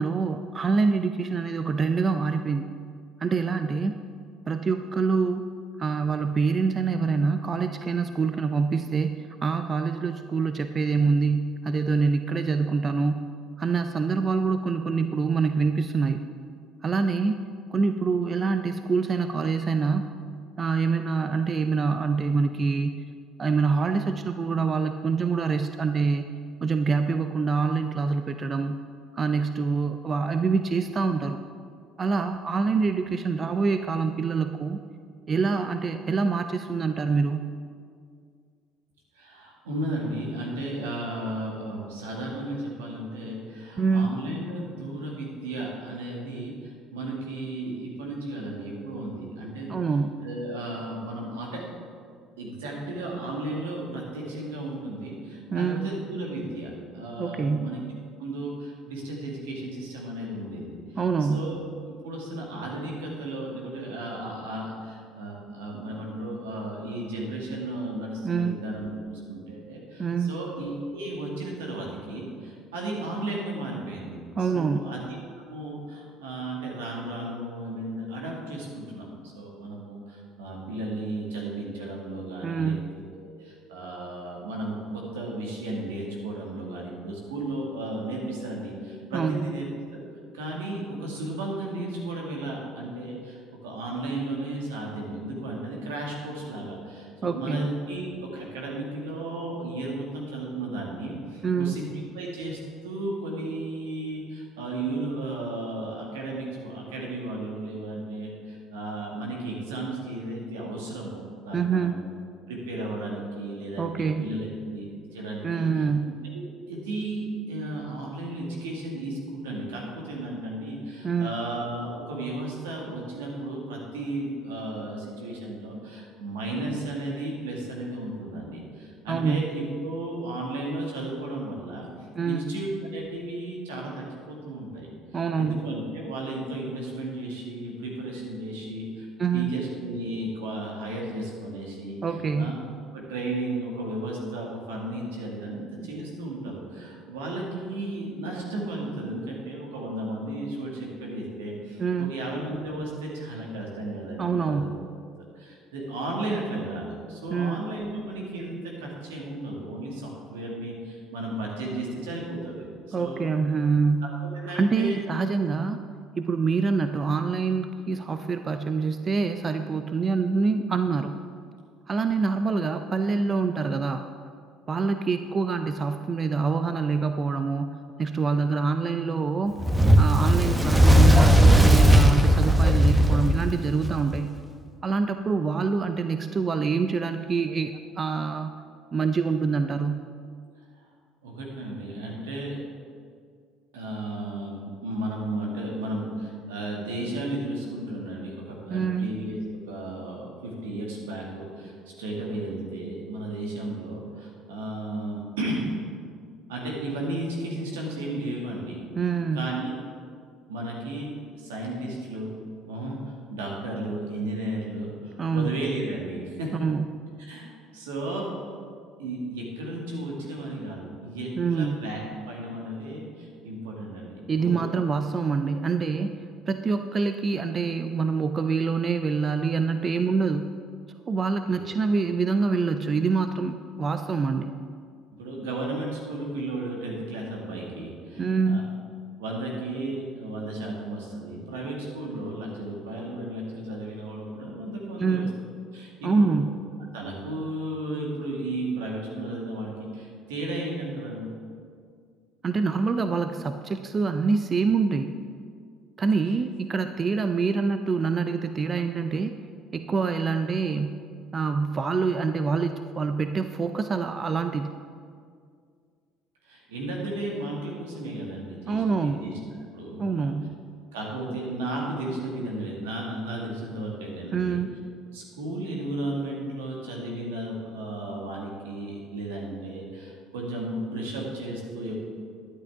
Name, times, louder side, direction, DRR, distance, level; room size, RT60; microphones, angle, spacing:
voice 1, 0.0-2.7 3.2-4.0 4.5-5.4 5.8-13.3 13.6-16.2 16.8-17.4 17.7-20.1 20.6-23.0 23.4-26.3 26.6-28.8 29.1-31.4 32.0-34.8 35.3-37.5 43.8-44.1 49.7-50.1 55.5-55.9 57.2-57.7 61.0-61.5 68.2-68.6 70.0-70.4 74.4-74.8 82.4-82.8 89.1-89.5 97.2-97.7 101.4-101.8 111.5-112.0 113.8-114.2 115.4-116.1 121.0-121.4 129.1-129.4 132.1-132.4 135.1-135.6 139.2-139.5 142.0-142.5 151.8-152.1 154.2-154.8 157.3-157.6 162.9-164.1 164.5-165.8 166.2-171.2 171.9-174.0 174.7-179.6 180.0-184.4 184.8-188.5 188.9-190.0 198.7-199.1 208.9-209.5 215.2-215.5 216.6-216.8 221.4-221.9 224.3-230.5 231.1-234.5 238.2-238.7 245.0-245.3 246.0-246.5 252.4-255.2 256.0-259.4 259.7-261.0 261.3-264.7 268.7-269.2 270.0-270.5 274.3-274.7, right 5 dB, 35° right, 8 dB, 0.5 m, -25 dB
voice 2, 39.1-49.8 50.2-51.6 52.4-57.8 58.2-61.5 62.0-82.7 83.1-89.7 89.9-90.0 90.3-102.6 102.8-112.0 112.5-115.8 116.2-131.9 132.2-139.1 139.3-142.0 142.3-142.6 142.9-154.7 155.4-162.7 163.0-163.3 164.3-165.0 191.2-192.6 193.7-199.4 199.7-201.7 202.0-205.6 206.5-208.8 209.3-209.7 210.5-212.3 212.7-216.5 217.2-218.3 219.0-222.0 222.3-224.7 231.5-231.7 235.2-238.7 239.2-245.3 245.7-246.4 246.9-251.3 266.4-269.3 269.7-270.3 270.9-274.6 275.1-282.1, right 1 dB, 90° right, -2 dB, 1.9 m, -34 dB
Fire, 179.6-184.2, equal, 10° right, 0.9 m, -17 dB
11.5 x 10.5 x 3.6 m, 2.1 s
hypercardioid pair, 70°, 0 cm